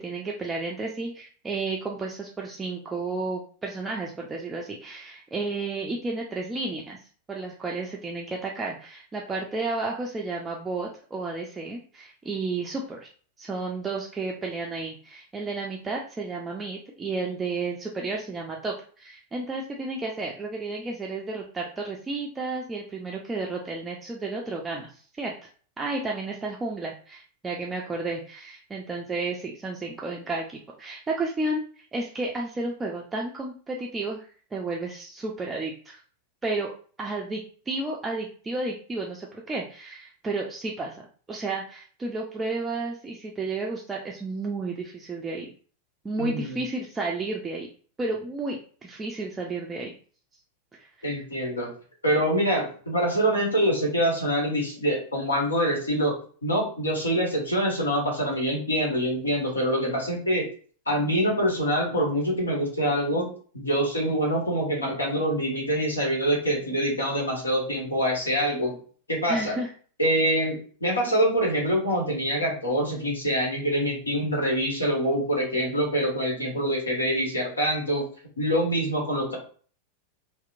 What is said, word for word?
tienen que pelear entre sí, eh, compuestos por cinco personajes, por decirlo así. Eh, y tiene tres líneas por las cuales se tienen que atacar. La parte de abajo se llama Bot o A D C y Support. Son dos que pelean ahí. El de la mitad se llama Mid y el del superior se llama Top. Entonces, ¿qué tienen que hacer? Lo que tienen que hacer es derrotar torrecitas y el primero que derrote el Nexus del otro gana, ¿cierto? Ah, y también está el jungla, ya que me acordé. Entonces, sí, son cinco en cada equipo. La cuestión es que al ser un juego tan competitivo, te vuelves súper adicto. Pero adictivo, adictivo, adictivo, no sé por qué, pero sí pasa. O sea, tú lo pruebas y si te llega a gustar, es muy difícil de ahí. Muy Ujú. difícil salir de ahí, pero muy difícil salir de ahí. Entiendo. Pero mira, para ser honesto, yo sé que va a sonar dis- de- como algo del estilo, no, yo soy la excepción, eso no va a pasar a mí, yo entiendo, yo entiendo, pero lo que pasa es que a mí en lo personal, por mucho que me guste algo, yo soy muy bueno como que marcando los límites y sabiendo de que estoy dedicando demasiado tiempo a ese algo. ¿Qué pasa? Eh, me ha pasado, por ejemplo, cuando tenía catorce quince años, que le metí un reviso al WoW, por ejemplo, pero con el tiempo lo dejé de iniciar tanto. Lo mismo con los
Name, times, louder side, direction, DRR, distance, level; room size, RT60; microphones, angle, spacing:
voice 1, 0.0-7.0 7.3-13.1 13.4-25.3 25.8-36.0 36.4-36.7 37.0-41.0 41.3-45.5 46.0-47.7 48.0-49.9 50.7-51.1 69.3-69.7, right 3 dB, 15° right, -1 dB, 0.4 m, -32 dB
voice 2, 46.2-46.6 51.0-51.7 52.0-56.1 56.4-60.4 60.9-68.7 69.1-69.6 70.0-78.0 78.4-79.4, equal, 75° left, -2 dB, 1.0 m, -25 dB
2.8 x 2.0 x 2.4 m, 0.43 s
figure-of-eight pair, 90°, 0 cm